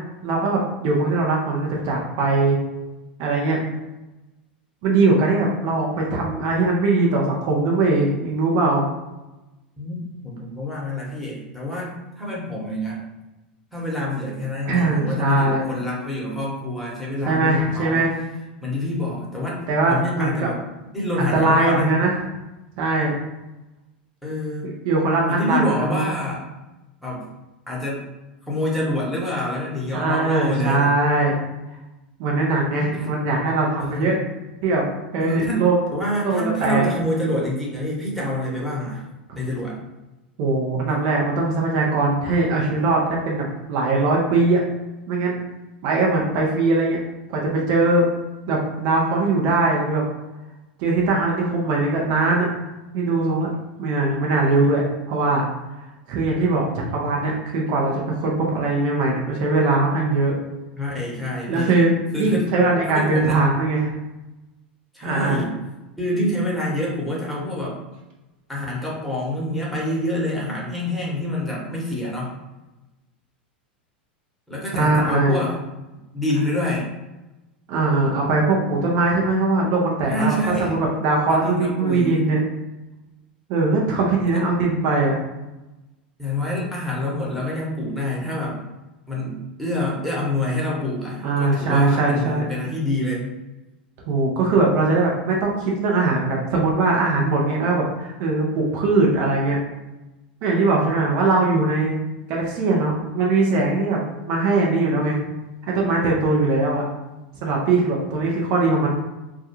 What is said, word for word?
เราก็แบบอยู่คนที่เรารักมันจะจากไปอะไรเงี้ยมันดีกว่าการที่แบบเราไปทำอะไรที่มันไม่ดีต่อสังคมนะเว้ยเองรู้เปล่าอืมผมผมก็ว่างั้นแหละพี่แต่ว่าถ้าเป็นผมอย่างเงี้ยถ้าเวลามันเหลือแค่นั้นจริงๆผมก็จะใช่ไปอยู่กับคนรักไปอยู่กับครอบครัวใช้เวลาใช่ไหมไปกับเขาใช่ไหมเหมือนที่พี่บอกแต่ว่าแต่ว่าผมยังอาจจะแบบดิ้นรนหาอันตรายเงินก่อนนะเหมือนกันนะใช่เอออยู่คนรักเหมือนที่พี่อันตรายเหมือนกันบอกว่าแบบอาจจะขโมยจรวดหรือเปล่าแล้วก็หนีอใช่อกนอกโลกไปเลใช่ยเหมือนในหนังไงมันอยากให้เราทำไปเยอะที่แบบเออเออท่านโลกแต่ว่าโลกท่านถ้าเราจะแตก จะขโมยจรวดจริงๆนะพี่พี่จะเอาอะไรไปบ้างอะในจรวดโอ้อันดับแรกมันต้องมีทรัพยากรให้เอาชีวิตรอดได้เป็นแบบหลายร้อยปีอ่ะไม่งั้นไปก็เหมือนไปฟรีอะไรเงี้ยกว่าจะไปเจอแบบดาวเคราะห์ที่อยู่ได้หรือแบบเจอที่ตั้งอาณานิคมใหม่ในก็นานอ่ะที่ดูทรงแล้วไม่นานไม่นานเร็วด้วยเพราะว่าคืออย่างที่บอกจักรวาลเนี่ยคือกว่าเราจะไปค้นพบอะไรใหม่ๆเนี่ยมันใช้เวลาค่อนข้างเยอะใช่ใช่พี่แล้วคือยิ่งคือคือใช้เวลาในการเดินคือผมอ่ะ ทางด้วยไงใช่อ่าคือที่ใช้เวลาเยอะผมก็จะเอาพวกแบบอาหารกระป๋องอย่างเงี้ยไปเยอะๆเลยอาหารแห้งๆที่มันจะไม่เสียเนาะแล้วก็ใชจะจะเอาพวก่ดินไปด้วยอ่าเอาไปพวกปลูกต้นไม้ใช่ไหมเพราะว่าโลกมันแตกใช่ใช่แล้วถ้าสมมติแบบดาวเคราะเอาห์ไม่มีไม่ดินกับปุ๋ยมีดินเนี่ย เออก็ทำให้ดีนะเอาดินไปอ่ะอย่างน้อยอาหารเราหมดเราก็ยังปลูกได้ถ้าแบบมันเอื้อเอื้ออำนวยให้เราปลูกอ่ะอ่าก็ถือใช่ว่าเป็นใช่ใช่เป็นอะไรที่ดีเลยถูกก็คือแบบเราจะได้แบบไม่ต้องคิดเรื่องอาหารแบบสมมติว่าอาหารหมดเงี้ยก็แบบเออปลูกพืชอะไรเงี้ยก็อย่างที่บอกใช่ไหมว่าเราอยู่ในกาแล็กซี่เนาะมันมีแสงที่แบบมาให้อันนี้อยู่แล้วไงให้ต้นไม้เติบโตอยู่แล้วอะสำหรับพี่คือแบบตัวนี้คือข้อดีของมัน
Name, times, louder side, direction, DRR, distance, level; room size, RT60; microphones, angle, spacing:
voice 1, 0.2-2.6 3.2-3.6 4.8-8.9 14.7-15.6 17.3-18.1 19.7-20.5 21.2-22.1 22.8-23.1 24.6-26.0 29.9-31.4 32.2-34.2 34.6-34.8 35.1-35.8 36.2-36.9 40.4-44.6 45.1-45.4 45.8-47.0 47.3-48.1 48.5-50.0 50.8-52.5 52.9-53.5 53.8-55.4 56.1-60.3 61.5-63.9 65.0-65.4 74.7-75.5 77.7-82.4 83.5-85.2 91.2-92.4 94.1-99.6 100.4-101.9 102.3-104.0 104.3-105.2 105.7-106.8 107.4-108.9, right 3 dB, 50° right, -2 dB, 0.6 m, -21 dB
voice 2, 9.8-13.0 13.7-18.0 18.6-19.6 19.9-20.6 20.9-21.9 24.2-24.7 25.3-26.4 27.0-27.3 27.7-28.1 28.5-30.9 33.0-33.1 33.8-34.2 35.2-39.1 39.3-39.8 60.8-61.8 62.1-62.4 62.9-63.4 64.9-65.5 66.0-67.8 68.5-72.3 74.5-75.6 76.1-76.9 80.1-80.8 81.3-82.2 84.3-84.4 86.2-88.6 89.1-93.3, left 1 dB, ahead, -5 dB, 1.0 m, -26 dB
2.2 x 2.2 x 2.9 m, 1.0 s
hypercardioid pair, 90°, 5 cm